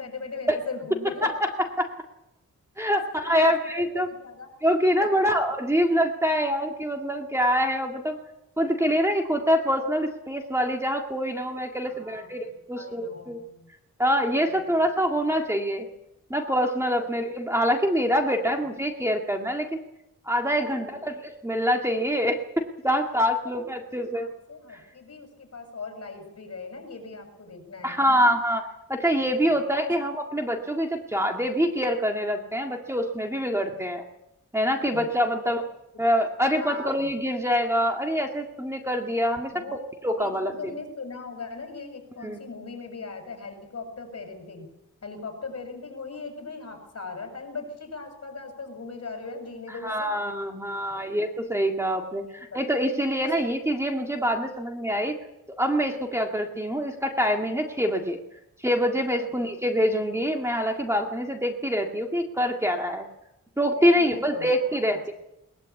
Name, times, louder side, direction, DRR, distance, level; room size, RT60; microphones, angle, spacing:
voice 1, 0.0-1.3 2.9-4.5 5.0-5.1 11.9-13.7 14.3-14.7 17.0-17.2 20.6-21.1 23.5-23.6 23.9-28.3 29.0-29.6 29.8-29.9 34.8-35.6 36.6-37.1 39.5-39.8 40.2-44.7 45.0-50.1 50.9-51.2 51.9-52.6 53.2-53.3 59.1-59.6 63.7-64.8, left 4 dB, 50° left, 5 dB, 6.9 m, -39 dB
voice 2, 2.8-4.1 4.6-8.2 8.6-13.4 14.0-15.9 16.3-19.8 20.3-22.4 22.8-24.3 27.8-28.6 28.9-34.0 34.5-35.6 36.0-40.5 42.2-42.4 49.8-55.1 55.5-58.2 58.6-63.1 63.6-65.1, equal, 10° right, 2 dB, 2.0 m, -25 dB
22.0 x 20.5 x 8.4 m, 0.87 s
wide cardioid pair, 165°, 32 cm